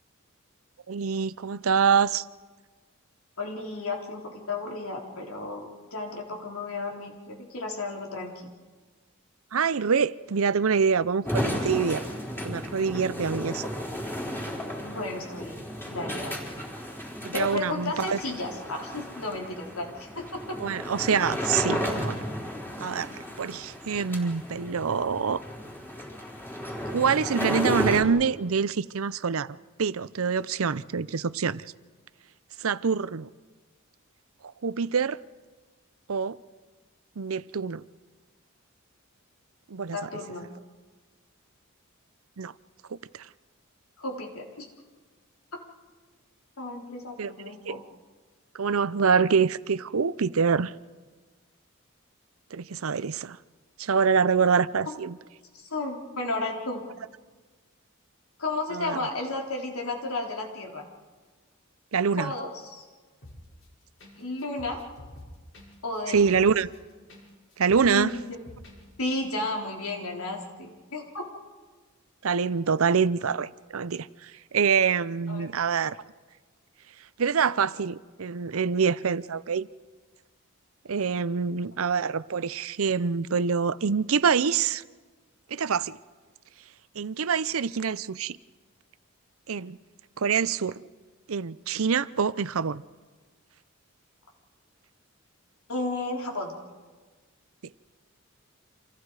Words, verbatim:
Oli, ¿cómo estás? Oli, aquí un poquito aburrida, pero ya entre poco me voy a dormir. Creo que quiero hacer algo tranqui. Ay, re, mira, tengo una idea, vamos a jugar a trivia. Me re divierte a mí eso. Bueno, estoy. Dale. Yo te Pero hago una, un preguntas par de... sencillas. Ah, no mentiras, dale. Bueno, o sea, sí. A ver, por ejemplo, ¿cuál es el planeta más grande del sistema solar? Pero te doy opciones, te doy tres opciones. Saturno, Júpiter o Neptuno. Vos la sabés Saturno. esa. No, Júpiter. Júpiter. Estaba entre Pero Saturno tenés y que, Júpiter. ¿cómo no vas a saber qué es que Júpiter? Tenés que saber esa. Ya ahora la recordarás para Ah, siempre. Sol. Bueno, ahora tú. ¿Cómo se A ver, llama el satélite natural de la Tierra? la luna. ¿K dos, Luna o Sí, la luna. Denise? La luna. Denise. Sí, ya, muy bien, ganaste. Talento, talento, arre. No, mentira. Eh, A ver, a ver. Pero esa es fácil en, en mi defensa, ¿ok? Eh, a ver, por ejemplo, ¿en qué país? Esta es fácil. ¿En qué país se origina el sushi? ¿En Corea del Sur, en China o en Japón? en Japón. Sí.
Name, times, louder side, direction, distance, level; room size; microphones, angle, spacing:
voice 1, 0.9-2.2 9.5-12.0 12.4-13.7 17.2-18.2 20.6-22.2 22.8-25.4 26.9-31.6 32.6-33.3 34.4-35.2 36.1-36.4 37.2-37.8 39.7-40.1 42.4-42.5 42.9-43.3 47.2-47.3 47.7-47.8 48.5-50.7 52.5-53.4 53.8-55.2 58.7-59.0 61.9-62.3 66.1-66.7 67.6-68.2 72.2-76.0 77.2-79.7 80.9-84.8 85.5-86.0 87.0-88.4 89.5-89.8 90.2-90.8 91.3-92.8, right 6 dB, 75° right, 0.6 m, -25 dB
voice 2, 3.4-8.5 14.8-16.4 17.3-20.6 39.9-40.5 44.0-44.7 46.6-47.8 54.9-55.0 55.5-56.9 58.4-60.9 62.2-62.8 64.2-64.8 65.8-66.3 67.9-68.4 69.0-71.3 75.3-75.5 95.7-96.6, left 2 dB, 85° left, 3.9 m, -33 dB
sound 1, 11.2-28.0, equal, 10° left, 4.2 m, -33 dB
sound 2, 63.2-63.7 64.0-64.1 64.4-67.2 67.5-68.8 69.0-69.1, left 1 dB, 65° left, 6.3 m, -47 dB
29.5 x 27.0 x 4.9 m
head